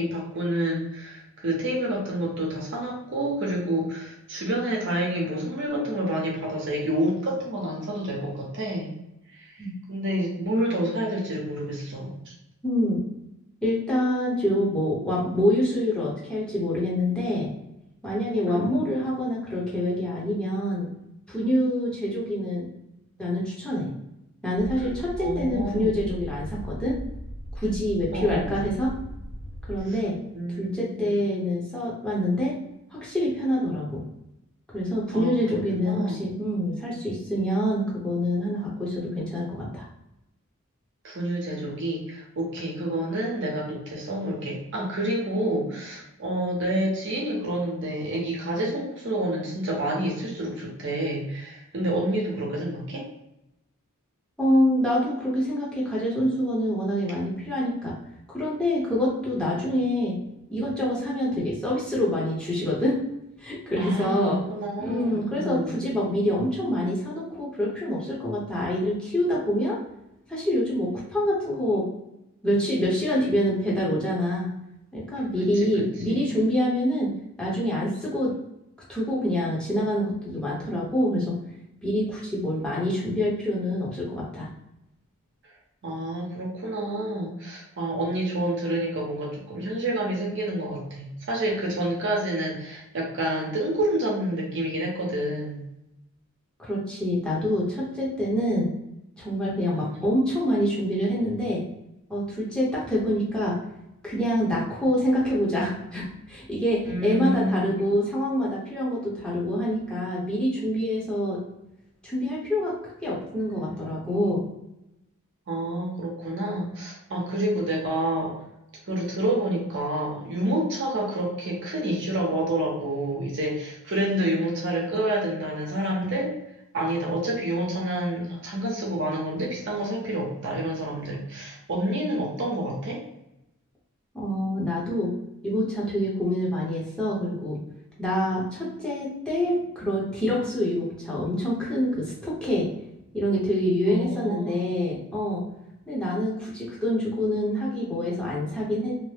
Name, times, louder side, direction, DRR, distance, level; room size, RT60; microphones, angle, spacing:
voice 1, 0.0-8.9 9.3-9.5 9.9-12.1 18.5-18.8 25.2-26.0 28.1-28.6 30.3-31.2 35.1-35.3 35.7-36.3 41.0-53.1 63.8-65.8 75.5-75.7 76.1-76.4 85.8-95.6 99.7-100.0 106.8-107.8 115.5-118.3 118.9-126.3 126.7-133.0 143.9-144.7, right 1 dB, 55° right, -2 dB, 0.8 m, -28 dB
voice 2, 12.6-13.0 13.6-17.5 18.0-20.9 21.3-22.7 23.2-23.9 24.4-27.0 27.6-29.0 29.7-30.2 30.6-32.5 32.9-34.0 34.7-39.9 54.4-57.9 58.3-60.2 60.5-63.0 63.4-64.4 64.8-69.8 70.3-71.9 72.4-74.5 74.9-78.3 78.9-81.3 81.8-84.5 96.6-98.7 99.2-101.6 102.1-103.6 104.0-111.4 112.0-112.8 113.0-114.4 134.1-135.1 135.4-137.6 138.0-142.7 143.1-145.4 145.9-149.0, equal, 5° left, -7 dB, 0.8 m, -26 dB
sound 1, 24.5-29.8, equal, 70° left, 0.7 m, -37 dB
2.8 x 2.0 x 3.3 m, 0.88 s
head